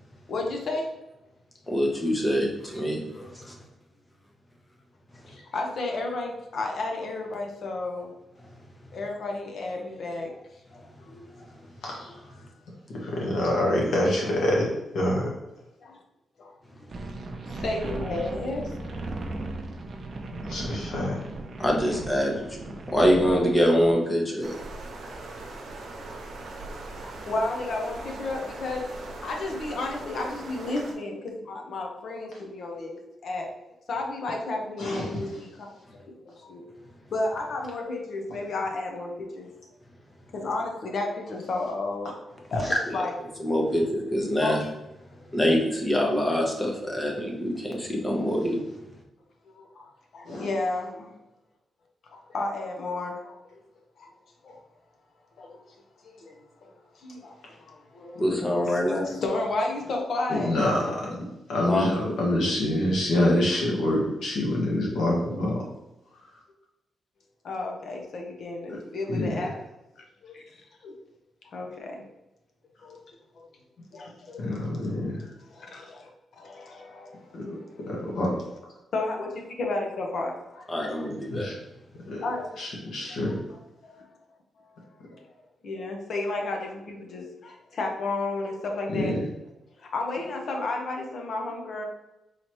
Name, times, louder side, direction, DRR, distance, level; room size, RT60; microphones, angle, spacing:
voice 1, 0.3-0.9 3.1-3.2 5.5-8.1 8.9-10.4 10.7-11.3 11.9-12.0 15.8-16.0 16.4-16.5 16.8-16.9 17.5-18.8 27.3-36.6 37.1-39.5 40.3-42.1 42.5-42.6 42.9-43.1 44.4-44.5 45.1-45.3 49.4-51.1 52.1-53.4 54.0-54.1 54.4-54.6 55.4-58.2 58.6-60.6 60.8-60.9 67.4-69.5 70.0-70.9 71.5-72.1 72.8-73.4 73.9-74.5 75.5-77.8 78.9-80.7 82.2-82.5 83.1-83.2 83.8-84.4 84.8-85.3 85.6-89.1 89.8-91.8, left 2 dB, 60° left, 1 dB, 0.8 m, -33 dB
voice 2, 1.7-3.5 21.6-24.6 42.6-44.7 45.3-48.6 58.2-59.2 61.7-61.9 80.7-81.5, equal, 15° left, 0 dB, 0.8 m, -25 dB
voice 3, 11.8-12.2 12.9-14.7 14.9-15.3 20.4-21.2 34.8-35.4 42.6-42.7 50.2-50.5 58.1-58.2 60.3-65.6 66.2-66.3 68.7-68.8 69.1-69.3 73.8-73.9 74.4-75.3 77.3-77.5 77.9-78.3 81.3-81.5 82.0-82.2 82.6-83.3 88.9-89.2, left 1 dB, 85° left, -3 dB, 1.4 m, -26 dB
sound 1, 16.9-23.9, right 2 dB, 45° right, 0.5 m, -36 dB
sound 2, 24.4-30.9, right 2 dB, 80° right, 0.8 m, -40 dB
4.0 x 3.2 x 3.0 m, 0.93 s
wide cardioid pair, 145°, 0 cm